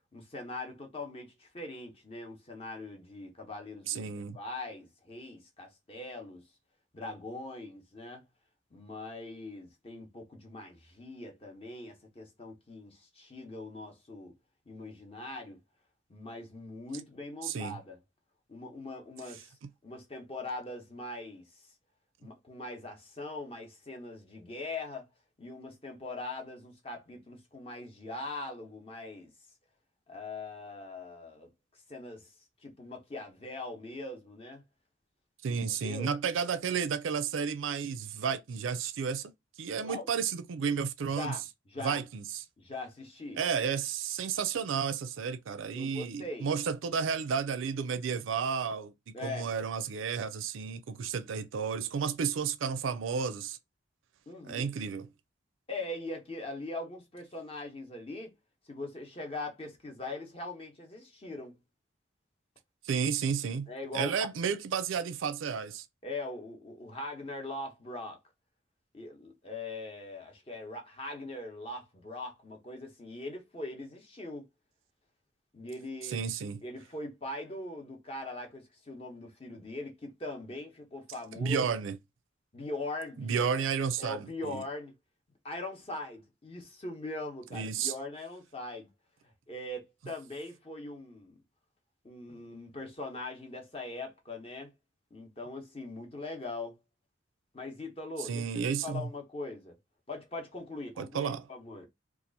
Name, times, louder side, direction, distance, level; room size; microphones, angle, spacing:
voice 1, 0.1-6.4 6.9-8.2 8.7-14.3 14.7-15.6 16.1-18.0 18.5-19.5 19.8-21.4 22.2-25.1 25.4-29.3 30.1-32.3 32.6-34.6 35.5-36.1 39.8-40.1 41.1-41.4 41.7-42.0 42.6-43.4 45.7-46.5 49.1-49.5 54.3-54.7 55.7-58.3 58.7-61.6 63.7-64.2 66.0-68.2 68.9-74.5 75.5-76.2 76.6-81.7 82.5-83.6 84.0-84.9 85.4-88.9 89.5-91.4 92.0-94.7 95.1-96.8 97.5-99.8 100.1-101.9, left 2 dB, 30° left, 0.9 m, -41 dB
voice 2, 3.9-4.4 17.4-17.8 35.4-39.3 39.6-41.3 41.8-42.4 43.4-48.9 49.2-53.6 54.4-55.1 62.8-63.7 63.9-65.8 76.0-76.6 81.4-82.0 83.2-84.6 87.5-87.9 98.2-99.1 101.0-101.4, right 6 dB, 80° right, 0.4 m, -32 dB
2.9 x 2.4 x 3.9 m
head